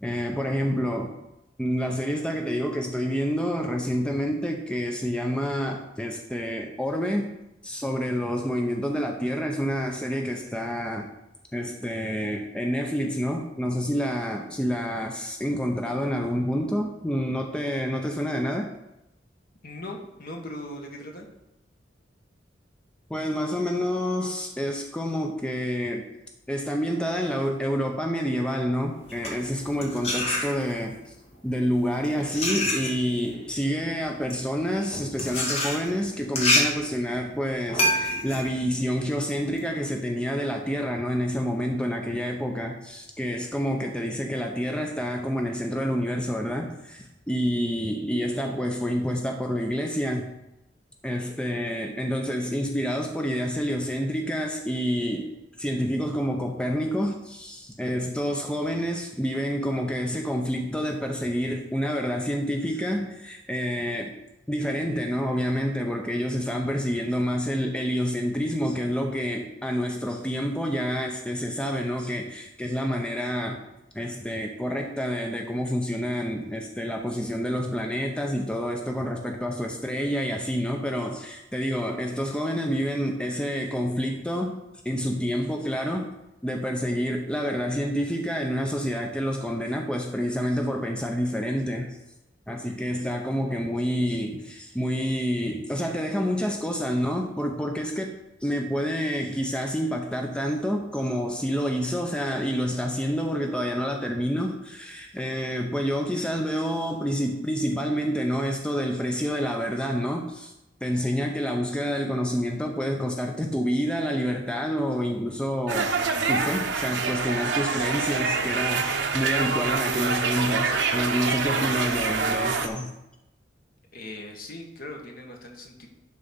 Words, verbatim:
Eh, por ejemplo, la serie esta que te digo que estoy viendo recientemente que se llama este, Orbe, sobre los movimientos de la Tierra, es una serie que está este, en Netflix, ¿no? No sé si la, si la has encontrado en algún punto, ¿no te, no te suena de nada? No, no, pero ¿de qué trata? Pues más o menos es como que está ambientada en la Eu- Europa medieval, ¿no? Eh, ese es como el contexto de, del lugar y así, y sigue a personas, especialmente jóvenes, que comienzan a cuestionar pues la visión geocéntrica que se tenía de la Tierra, ¿no? En ese momento, en aquella época, que es como que te dice que la Tierra está como en el centro del universo, ¿verdad? Y, y esta pues fue impuesta por la iglesia. Este, entonces, inspirados por ideas heliocéntricas y científicos como Copérnico, estos jóvenes viven como que ese conflicto de perseguir una verdad científica eh, diferente, ¿no? Obviamente, porque ellos estaban persiguiendo más el heliocentrismo, que es lo que a nuestro tiempo ya este, se sabe, ¿no? Que, que es la manera este, correcta de, de cómo funcionan este, la posición de los planetas y todo esto con respecto a su estrella y así, ¿no? Pero te digo, estos jóvenes viven ese conflicto en su tiempo, claro, de perseguir la verdad científica en una sociedad que los condena pues precisamente por pensar diferente. Así que está como que muy, muy, o sea, te deja muchas cosas, ¿no? Por, porque es que me puede quizás impactar tanto como sí lo hizo, o sea, y lo está haciendo porque todavía no la termino. Eh, pues yo quizás veo princip- principalmente, ¿no? Esto del precio de la verdad, ¿no? Te enseña que la búsqueda del conocimiento puede costarte tu vida, la libertad o incluso tu fe, o sea, cuestionar tus creencias, que era muy habitual en aquellos tiempos. No, no sé qué opinas de, de esto. Eh, sí, claro, tiene bastante sentido.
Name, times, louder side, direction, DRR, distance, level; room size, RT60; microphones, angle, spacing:
voice 1, 0.0-1.1 1.6-7.3 7.6-11.1 11.5-18.7 23.1-26.1 26.5-31.1 31.4-50.3 51.0-55.3 55.6-64.2 64.5-73.6 73.9-86.1 86.4-92.0 92.5-110.5 110.8-115.9 116.3-122.9, equal, 5° left, 2 dB, 0.7 m, -28 dB
voice 2, 19.6-21.3 123.9-125.9, left 1 dB, 55° left, 1 dB, 1.5 m, -39 dB
sound 1, 29.0-30.9 31.7-39.6, left 1 dB, 35° left, 1.7 m, -28 dB
sound 2, 115.7-122.7, right 4 dB, 75° right, 0.8 m, -26 dB
11.0 x 4.0 x 5.3 m, 0.91 s
head